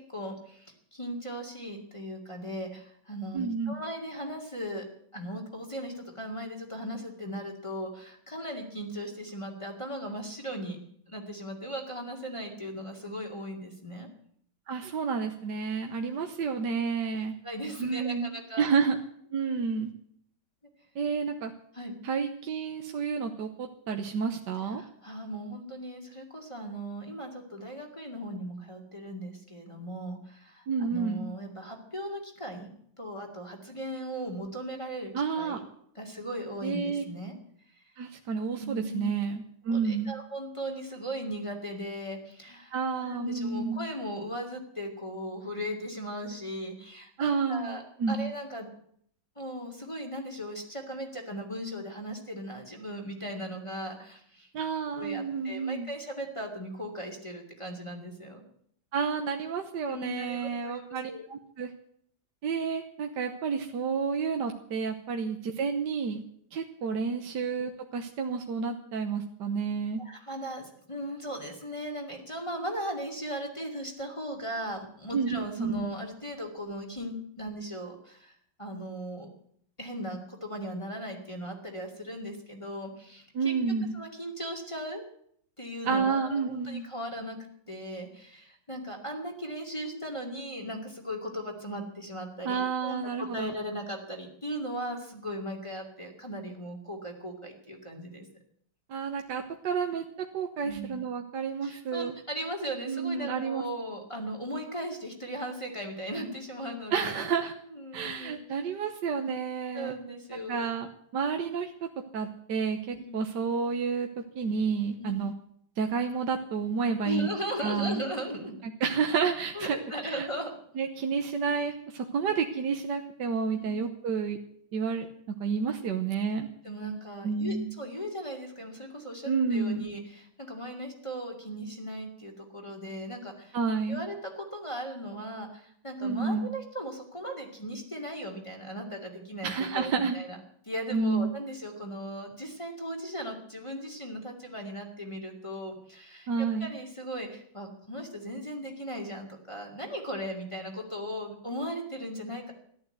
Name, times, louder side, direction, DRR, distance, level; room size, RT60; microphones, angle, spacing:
voice 1, 0.0-3.4 3.7-10.8 11.1-14.1 17.4-18.7 21.7-22.0 24.8-32.7 33.0-35.6 35.9-37.3 38.6-39.1 39.7-47.8 48.1-48.7 49.4-54.5 55.0-58.4 59.9-61.3 70.0-78.3 78.6-79.3 79.8-83.5 83.9-85.0 85.6-87.4 87.7-98.3 100.6-101.0 101.6-107.4 107.7-108.4 109.7-110.7 113.0-113.2 115.0-115.1 117.0-118.6 119.5-120.5 123.5-123.8 126.6-133.6 133.9-140.4 140.6-152.5, equal, 15° left, 1 dB, 2.4 m, -38 dB
voice 2, 3.3-3.7 14.7-17.4 17.8-19.0 19.3-19.9 20.9-21.5 22.0-24.8 30.7-31.3 35.1-35.6 36.6-37.1 38.0-40.1 42.7-43.9 47.2-48.3 54.5-55.9 58.9-61.7 62.4-66.2 66.5-70.0 75.1-75.8 83.3-83.9 85.9-86.9 92.4-93.5 98.9-100.0 100.3-102.1 102.9-103.6 106.9-107.5 107.9-109.9 110.5-111.7 112.1-114.1 114.4-115.3 115.8-117.3 117.6-118.0 118.8-119.8 120.0-120.3 120.8-124.4 124.7-126.5 127.2-127.7 129.3-129.9 133.5-134.0 136.0-136.5 139.4-140.2 140.9-141.3 146.3-146.7, right 5 dB, 65° right, 4 dB, 1.6 m, -30 dB
14.5 x 11.5 x 7.9 m, 0.66 s
omnidirectional pair, 2.1 m